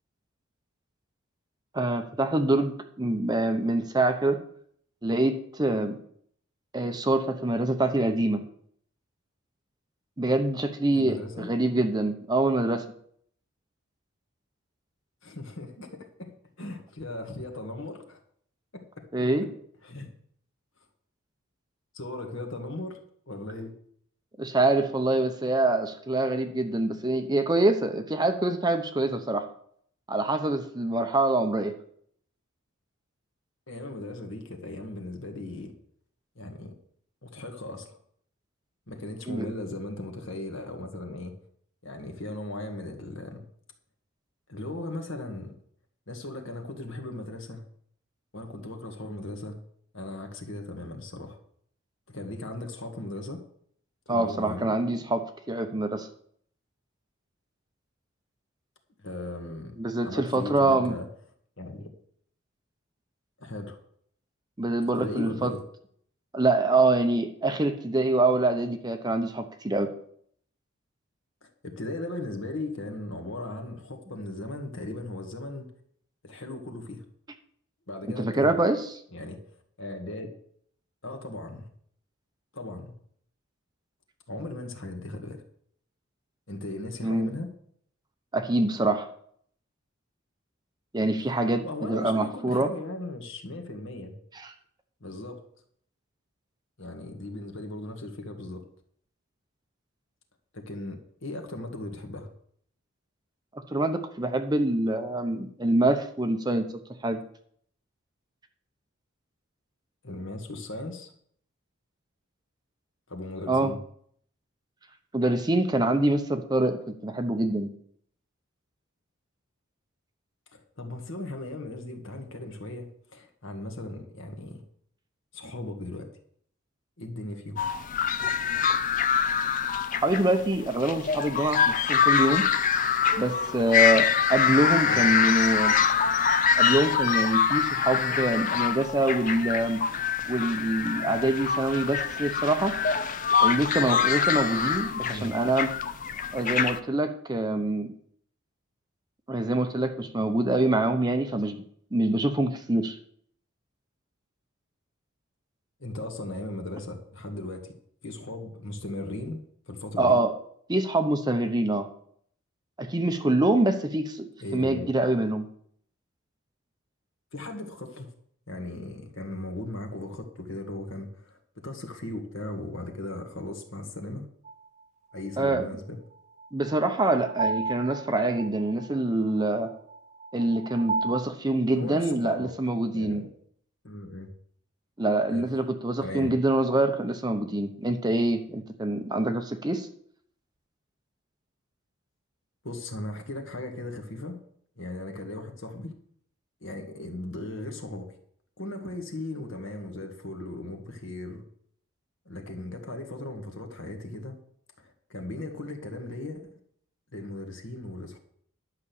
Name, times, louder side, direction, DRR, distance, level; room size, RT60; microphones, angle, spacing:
voice 1, 1.7-4.4 5.0-6.0 6.7-8.5 10.2-12.8 19.1-19.5 24.4-29.5 30.1-31.7 39.3-39.5 54.1-56.1 59.8-60.9 64.6-65.5 66.3-69.9 78.2-78.8 87.0-87.3 88.3-89.1 90.9-92.7 94.4-94.5 103.7-106.7 107.0-107.2 113.5-113.7 115.1-117.7 130.0-132.5 133.2-135.7 136.6-139.8 140.3-142.8 143.4-145.7 146.3-147.9 149.3-151.6 151.9-153.0 160.0-160.3 160.7-161.9 162.8-165.5 175.4-175.7 176.5-179.7 180.3-183.2 185.0-189.9, right 2 dB, 20° right, 7 dB, 0.7 m, -25 dB
voice 2, 10.9-11.5 15.2-18.2 18.7-19.5 19.8-20.1 21.9-23.0 23.3-23.7 33.7-35.7 36.4-36.7 37.2-38.0 38.9-41.4 41.8-43.5 44.5-45.6 46.1-47.6 48.3-49.6 49.9-51.4 52.1-53.4 54.1-54.7 59.0-59.8 60.0-61.1 61.6-61.9 63.4-63.8 64.8-65.6 71.4-75.7 76.2-77.0 77.9-78.6 79.1-79.4 79.8-80.3 81.0-81.6 82.5-82.9 84.3-85.4 86.5-87.5 91.6-94.2 95.0-95.4 96.8-98.6 100.5-102.3 110.0-111.1 113.1-113.8 120.5-124.6 125.3-126.1 127.0-127.6 134.9-135.0 145.0-145.3 155.8-157.7 158.0-159.4 159.7-160.2 164.4-164.9 167.3-168.1 168.5-174.3 175.1-176.0 181.7-182.5 182.9-183.3 183.8-184.3 185.3-185.5 186.0-186.3 192.6-194.4 194.8-195.9 196.6-198.1 198.6-201.4 202.3-204.4 204.8-206.6 207.1-208.2, left 2 dB, 60° left, 4 dB, 1.8 m, -37 dB
sound 1, 127.6-146.8, left 7 dB, 40° left, 0.5 m, -25 dB
sound 2, 174.5-174.6 176.4-181.2, right 4 dB, 35° right, 0.3 m, -33 dB
11.5 x 6.1 x 7.0 m, 0.63 s
head